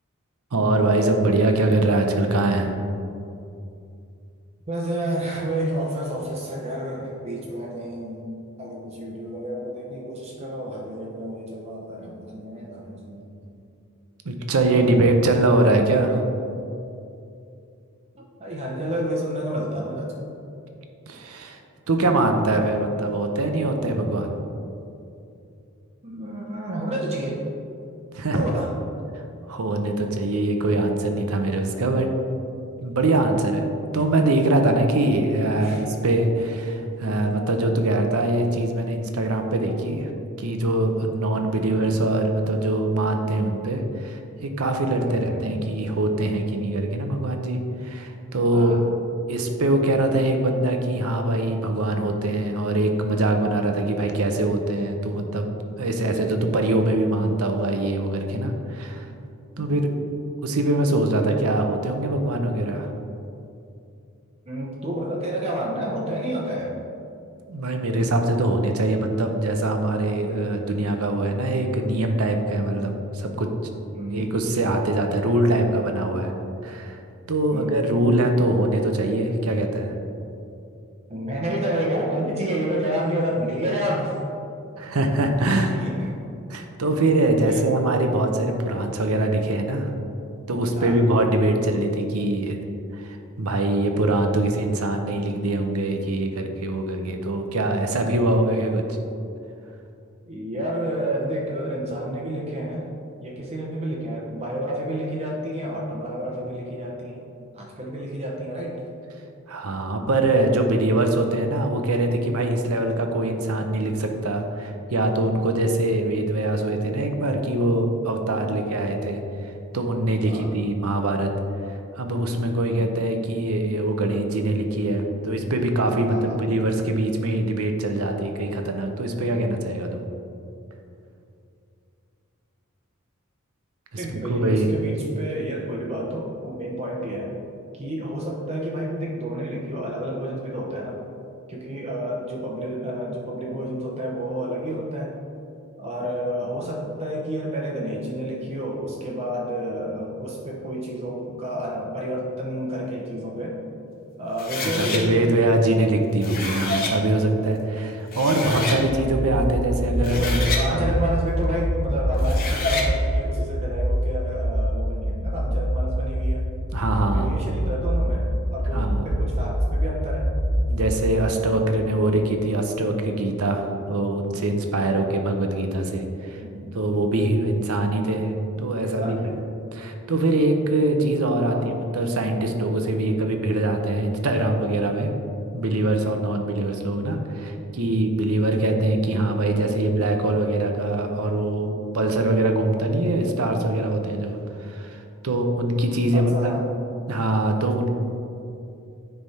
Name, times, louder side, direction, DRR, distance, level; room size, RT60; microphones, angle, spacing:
voice 1, 0.5-2.7 14.3-16.2 21.1-21.6 21.9-24.4 28.1-28.4 29.5-32.1 32.8-33.7 33.9-40.1 40.4-48.7 49.2-55.5 55.8-59.0 59.6-59.9 60.4-62.9 67.5-73.5 74.1-76.3 76.6-77.0 77.3-79.9 84.8-85.8 86.5-89.9 90.5-92.6 92.9-98.8 109.5-119.2 119.7-121.3 122.0-130.0 133.9-134.7 154.6-160.9 166.7-167.3 168.7-169.1 170.7-176.0 176.3-176.4 176.7-178.3 178.6-179.3 179.7-185.1 185.5-196.5 197.1-197.9, right 2 dB, 85° right, 5 dB, 0.7 m, -23 dB
voice 2, 4.7-8.3 8.6-13.4 14.7-15.0 18.1-20.3 26.0-27.4 28.3-28.7 35.5-35.8 41.6-41.9 45.1-45.6 48.5-48.8 59.6-59.7 64.5-66.8 73.9-74.3 76.3-76.4 77.5-77.8 81.1-84.2 85.8-86.1 87.5-87.6 90.8-91.0 100.2-102.9 103.2-107.2 107.5-108.8 118.4-118.8 120.3-120.5 122.7-122.9 126.1-126.4 134.0-137.3 137.7-141.0 141.5-145.2 145.8-153.6 154.2-155.6 160.1-166.4 167.0-170.3 176.4-176.7 178.8-179.4 181.5-181.7 187.7-188.0 189.6-190.0 196.1-196.6, right 1 dB, 30° right, -2 dB, 0.7 m, -30 dB
sound 1, 154.4-155.0 156.0-156.9 157.8-157.9 158.1-158.8 159.9-160.7 162.1-162.9, left 3 dB, 45° left, 0.9 m, -27 dB
sound 2, 158.9-170.9, equal, 15° left, 0.5 m, -25 dB
9.6 x 3.5 x 4.2 m, 2.6 s
head